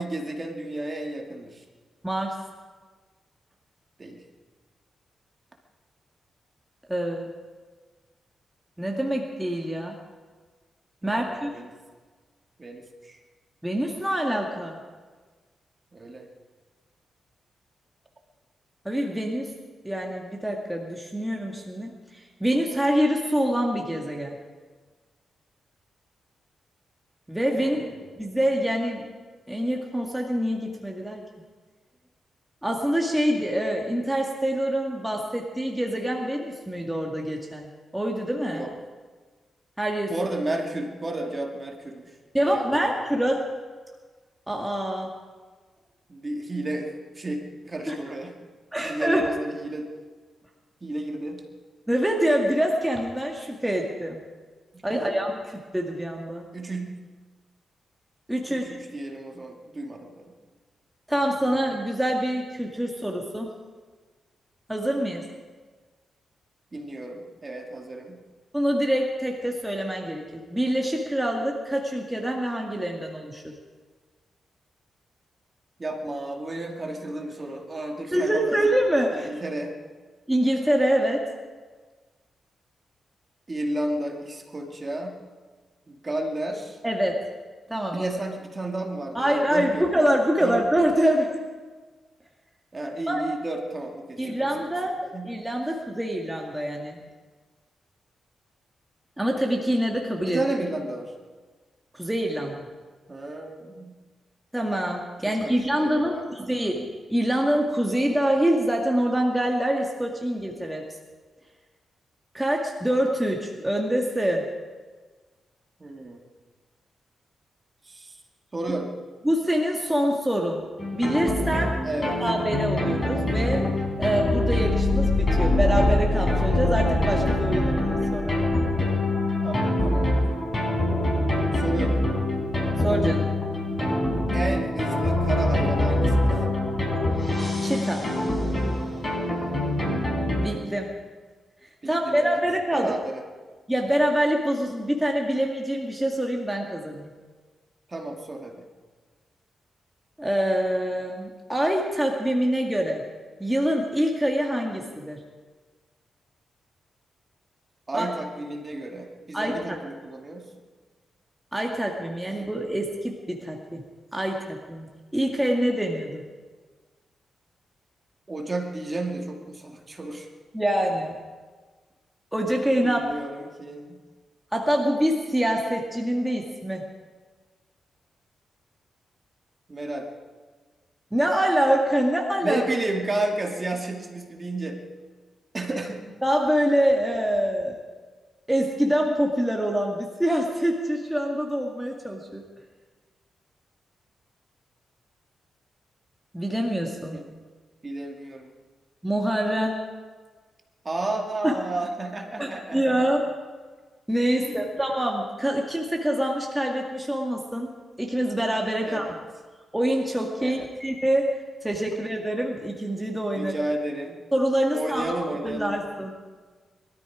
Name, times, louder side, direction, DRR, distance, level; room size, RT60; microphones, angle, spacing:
voice 1, 0.0-1.6 4.0-4.2 11.0-11.7 12.6-13.2 15.9-16.3 27.6-28.1 38.5-38.7 40.1-43.2 46.1-48.3 48.8-49.9 50.8-51.4 54.7-55.2 56.5-57.0 58.5-60.3 61.3-61.5 66.7-68.2 75.8-78.6 79.1-79.8 83.5-85.2 85.9-86.8 87.9-90.1 90.4-90.6 92.7-94.5 95.1-95.3 100.2-101.1 103.1-103.9 105.2-106.7 115.8-116.2 117.8-118.2 118.5-118.9 121.8-122.2 129.4-130.3 131.5-132.2 134.3-136.4 139.3-139.7 141.8-142.4 142.7-143.2 147.9-148.7 157.9-160.5 162.3-162.4 168.3-170.3 172.8-174.0 179.7-180.1 182.4-184.8 185.5-186.1 197.1-197.2 197.8-198.5 200.8-203.0 204.3-204.7 208.8-209.2 210.4-210.7 213.3-214.2 214.7-215.8, right 2 dB, 30° right, 2 dB, 2.4 m, -32 dB
voice 2, 2.0-2.4 6.9-7.3 8.8-10.0 11.0-11.6 13.6-14.8 18.9-19.5 19.8-24.4 27.3-27.9 28.2-29.1 29.5-31.2 32.6-37.7 37.9-38.7 39.8-40.1 42.3-43.4 44.5-45.1 47.9-48.0 48.7-49.3 51.9-54.2 54.8-55.3 55.7-56.5 58.3-58.6 61.1-63.5 64.7-65.3 68.5-73.4 78.1-79.3 80.3-81.3 86.8-87.2 87.7-88.1 89.1-91.4 93.1-93.2 94.2-97.0 99.2-100.4 101.9-102.6 104.5-110.9 112.3-114.5 119.2-120.6 120.9-121.8 122.2-123.7 124.0-128.3 132.8-133.3 137.6-138.1 140.4-141.0 141.8-142.9 143.7-147.1 150.2-153.0 153.4-155.2 157.9-158.1 159.3-159.8 161.5-163.8 164.1-164.9 165.1-166.2 170.5-171.1 172.3-173.1 174.5-176.9 181.1-182.6 186.2-187.8 188.5-192.4 196.3-197.2 199.0-199.8 201.4-201.6 202.4-203.3 204.1-209.1 209.7-213.5 214.3-216.1, equal, 5° right, 0 dB, 1.9 m, -25 dB
sound 1, 120.8-140.5, left 1 dB, 30° left, 5.1 m, -24 dB
22.5 x 13.0 x 4.9 m, 1.4 s
cardioid pair, 95°, 0 cm